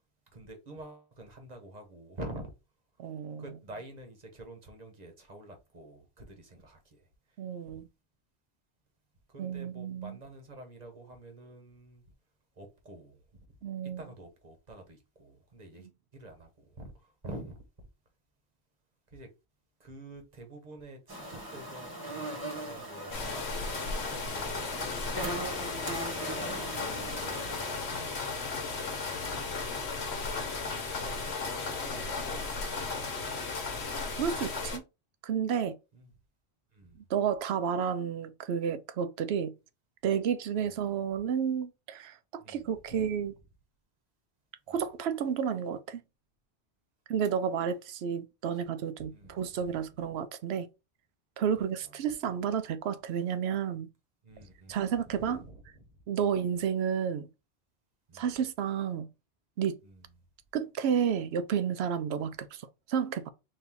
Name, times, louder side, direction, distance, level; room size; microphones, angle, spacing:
voice 1, 0.3-2.5 3.4-7.4 7.7-7.8 9.3-12.0 12.5-13.2 14.0-17.9 19.1-19.3 19.8-23.8 24.2-26.0 26.6-29.7 30.9-33.3 35.9-36.1 36.7-37.1 40.5-40.8 42.4-43.1 44.7-44.8 49.0-49.5 51.6-52.0 54.2-55.8 58.1-58.3 59.8-60.1, right 1 dB, 40° right, 1.2 m, -48 dB
voice 2, 3.0-3.4 7.4-7.9 9.4-10.2 13.6-14.0 34.2-34.8 35.2-35.7 37.1-39.5 40.0-43.3 44.7-46.0 47.1-50.7 51.4-53.9 54.7-55.4 56.1-57.3 58.1-59.1 59.6-59.8 60.5-62.6 62.9-63.3, right 8 dB, 75° right, 0.8 m, -31 dB
sound 1, 21.1-27.7, right 1 dB, 20° right, 1.3 m, -39 dB
sound 2, 23.1-34.8, left 4 dB, 80° left, 1.2 m, -35 dB
4.3 x 2.7 x 3.6 m
omnidirectional pair, 1.1 m